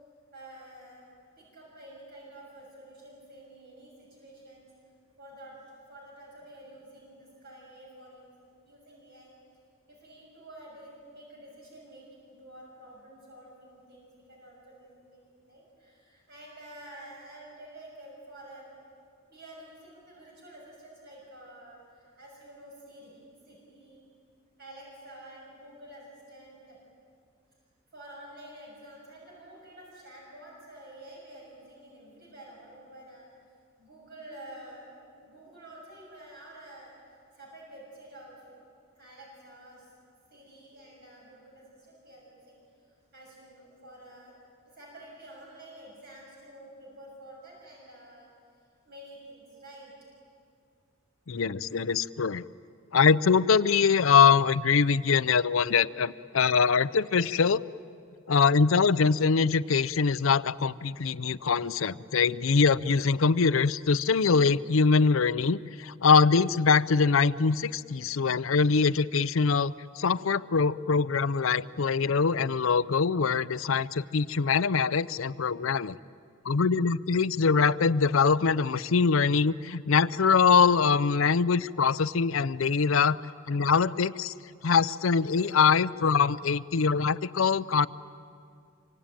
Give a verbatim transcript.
uh, pick up any kind of uh, solutions in any situations. For the for that also we are using this A I for using A I. If we need to uh, make a decision making to our problem solving things, we can also use it, right? And uh, and like for uh, we are using the virtual assistants like uh, as you know Siri, Siri, Alexa, and Google Assistant for online exams, and the more kind of chatbots uh, A I we are using in everywhere. But Google, uh, Google also even have a separate website also. Alexa, Siri, and uh, Google Assistant we are using as you know for uh, separately online exams to prepare for that and uh, many things, right? Yes, that is correct. I totally um, agree with you on that one that uh, uh, artificial uh, intelligence in education is not a completely new concept. The idea of using computers to simulate human learning uh, dates back to the nineteen sixties when early educational software pro- programs like Plato and Logo were designed to teach mathematics and programming. Over the decades, the rapid development of machine learning, natural um, language processing, and data analytics has turned A I from a theoretical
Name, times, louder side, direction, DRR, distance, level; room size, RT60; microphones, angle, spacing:
voice 1, 0.3-1.1 1.4-4.7 5.2-5.6 5.9-8.3 8.6-9.3 9.9-18.7 19.2-24.0 24.6-26.8 27.9-33.3 33.8-34.9 35.1-37.0 37.3-38.6 38.9-39.9 40.3-42.6 43.1-44.3 44.7-48.3 48.8-49.9 85.3-85.5, right 1 dB, 55° right, -3 dB, 6.5 m, -49 dB
voice 2, 51.3-52.4 52.9-57.6 58.3-76.0 76.4-83.2 83.5-84.3 84.6-87.9, left 5 dB, 75° left, 17 dB, 0.6 m, -23 dB
26.5 x 25.0 x 9.0 m, 2.3 s
head